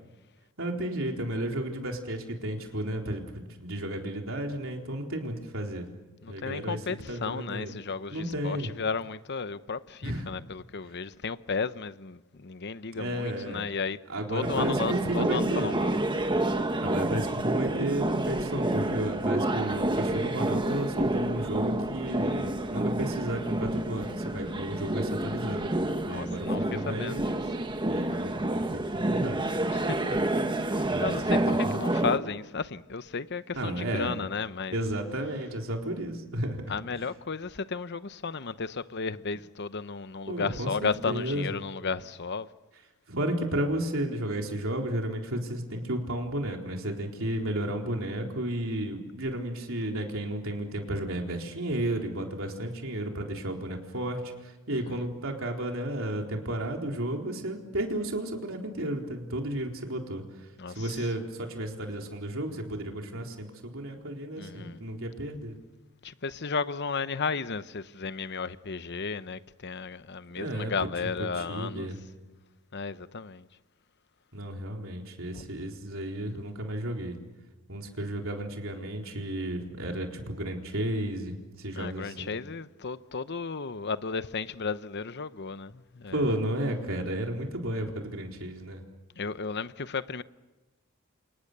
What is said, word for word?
Não tem jeito, é o melhor jogo de basquete que tem, tipo, né, pra- de jogabilidade, né? Então não tem muito o que fazer. Não A tem nem galera vai sempre estar competição, né? jogando. Esses jogos de Não esporte tem. viraram muito o próprio FIFA, né? Pelo que eu vejo. Tem o PES, mas n- ninguém liga muito, É, né? E aí agora todo ano parece que o lança, FIFA todo vai ano falam mal. ter. Agora parece que o FIFA vai ter competição, porque parece que o FIFA agora soltou um jogo que não vai precisar comprar todo ano. Você vai, o jogo vai se atualizando. Aí Nossa, agora o não fiquei FIFA vai. sabendo. É, é verdade. Eu não sei por que que não fazem isso. Assim, eu sei que é questão Ah, de grana, é. né? Mas Exatamente, é só por isso. a melhor coisa é você ter um jogo só, né? Manter sua player base toda num, num Pô, lugar com só, gastando dinheiro certeza. num lugar só. Fora que pra você jogar esse jogo, geralmente você tem que upar um boneco, né? Você tem que melhorar um boneco e geralmente se, né, quem não tem muito tempo pra jogar investe dinheiro e bota bastante dinheiro pra deixar o boneco forte. E aí quando acaba, né, a temporada, o jogo, você perdeu o seu, seu boneco inteiro, t- todo o dinheiro que você botou. Se Nossa. você só tivesse atualização do jogo, você poderia continuar sempre com o seu boneco ali, né? Você Uhum. não ia perder. Tipo esses jogos online raiz, né? Esses MMORPG, né? Que tem a, a mesma É, pô, galera há Tibia. anos. É, exatamente. Não, realmente, esse- esses aí eu nunca mais joguei. Um dos que eu jogava antigamente era tipo Grand Chase, esses Ah, jogos Grand assim. Chase to- todo adolescente brasileiro jogou, né? Pô, É, não é, cara? Era muito boa a época do Grand Chase, né? eu, eu lembro que foi a primeira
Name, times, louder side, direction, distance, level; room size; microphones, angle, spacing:
voice 1, 0.6-5.9 6.3-7.8 8.1-8.7 10.0-10.3 12.9-13.6 14.1-15.7 16.8-25.7 26.1-27.3 27.9-29.4 30.9-31.8 33.5-34.1 34.7-37.0 40.3-41.5 43.1-60.2 60.7-65.5 70.4-70.7 71.0-71.1 71.4-72.0 74.3-77.2 77.7-82.3 86.1-88.8, right 1 dB, 70° right, 4.1 m, -33 dB
voice 2, 6.2-14.0 14.3-16.0 26.1-27.4 29.7-30.2 30.7-34.8 36.7-42.5 54.9-55.0 60.6-61.1 64.4-64.8 66.0-71.9 72.7-73.5 75.3-75.4 81.7-86.4 89.2-90.2, left 5 dB, 55° left, 0.9 m, -34 dB
sound 1, 14.4-32.2, right 1 dB, 20° right, 1.4 m, -29 dB
29.5 x 27.0 x 6.8 m
head